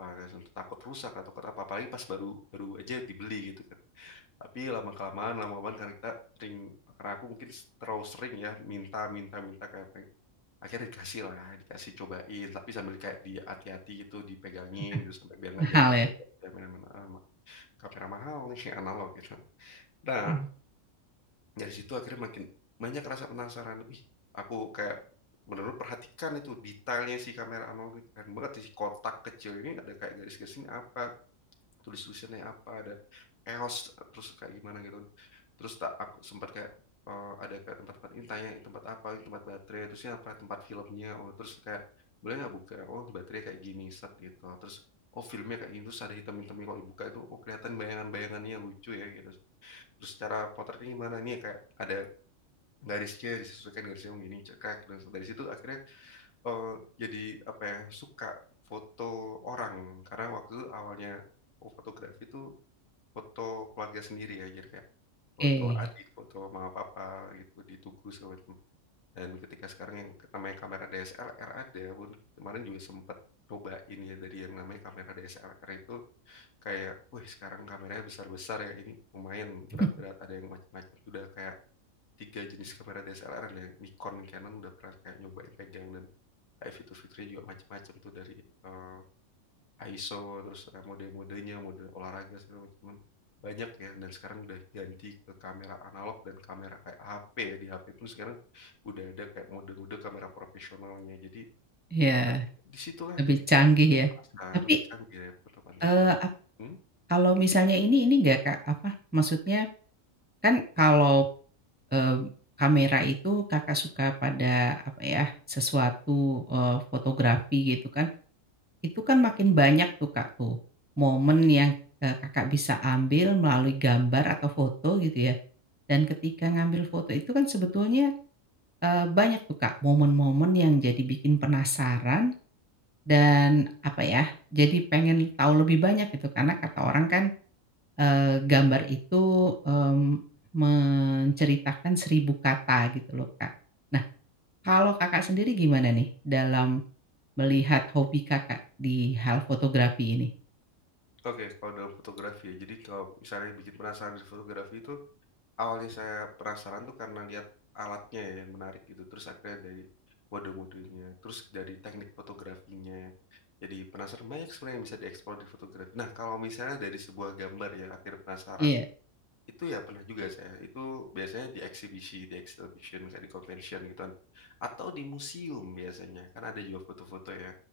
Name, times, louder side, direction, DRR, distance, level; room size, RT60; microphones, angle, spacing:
voice 1, 0.0-3.5 4.0-4.2 4.5-6.1 6.4-6.7 7.0-10.1 10.6-16.1 16.4-17.2 17.5-20.4 21.6-22.5 22.8-24.0 24.3-25.0 25.5-31.1 31.8-36.7 37.1-41.8 42.2-44.8 45.1-49.4 49.6-52.1 52.8-58.4 58.7-61.2 61.6-62.5 63.4-64.8 65.4-68.4 69.2-73.0 73.5-81.5 82.2-86.1 86.6-88.3 88.6-89.0 89.8-93.0 93.4-95.1 95.4-101.5 102.2-102.3 102.7-103.6 104.3-105.3 105.7-106.2 106.6-106.8 151.2-155.0 155.6-157.4 157.7-159.9 160.3-168.7 169.6-177.5, left 4 dB, 80° left, 4 dB, 1.9 m, -41 dB
voice 2, 15.6-16.1 20.3-20.4 65.4-65.8 101.9-102.4 103.2-104.1 104.7-104.8 105.8-106.3 107.1-109.7 110.4-111.3 111.9-112.3 112.6-118.1 119.1-119.9 120.1-120.6 121.0-121.7 122.0-125.4 125.9-128.1 128.8-132.3 133.1-136.1 136.4-137.3 138.0-140.2 140.5-143.5 143.9-144.0 144.6-146.8 147.4-150.3 168.6-168.8, right 1 dB, 10° right, 5 dB, 0.9 m, -24 dB
10.5 x 5.6 x 3.9 m, 0.41 s
omnidirectional pair, 1.4 m